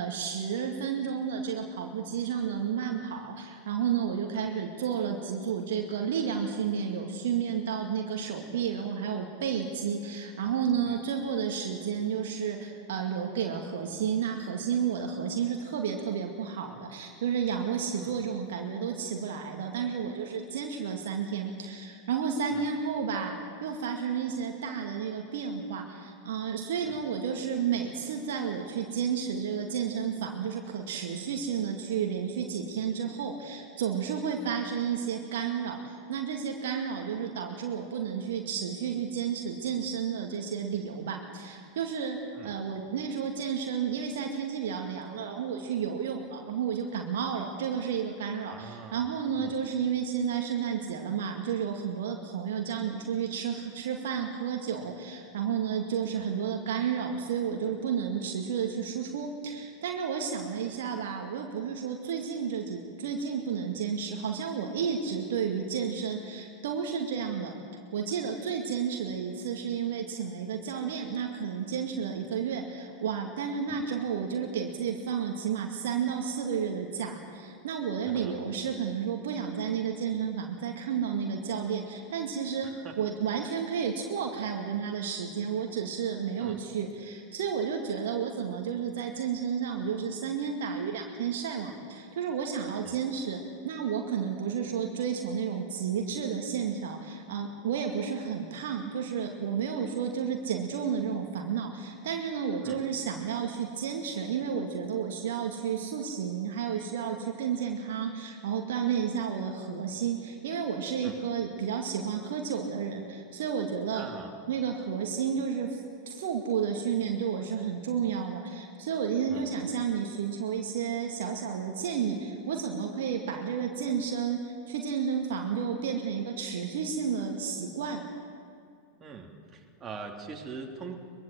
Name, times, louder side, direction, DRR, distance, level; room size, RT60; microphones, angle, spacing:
voice 1, 0.0-67.5 67.9-82.7 83.0-114.1 114.5-115.8 116.1-128.0, right 7 dB, 55° right, 2 dB, 2.2 m, -31 dB
voice 2, 48.4-49.0 49.3-49.5 56.1-56.2 73.7-73.8 78.0-78.4 82.8-82.9 83.4-83.5 86.4-86.6 92.8-93.0 102.6-102.8 111.0-111.1 113.9-114.3 119.3-119.5 129.0-130.9, right 5 dB, 20° right, 0 dB, 3.3 m, -43 dB
23.5 x 21.5 x 7.7 m, 2.3 s
figure-of-eight pair, 90°, 0 cm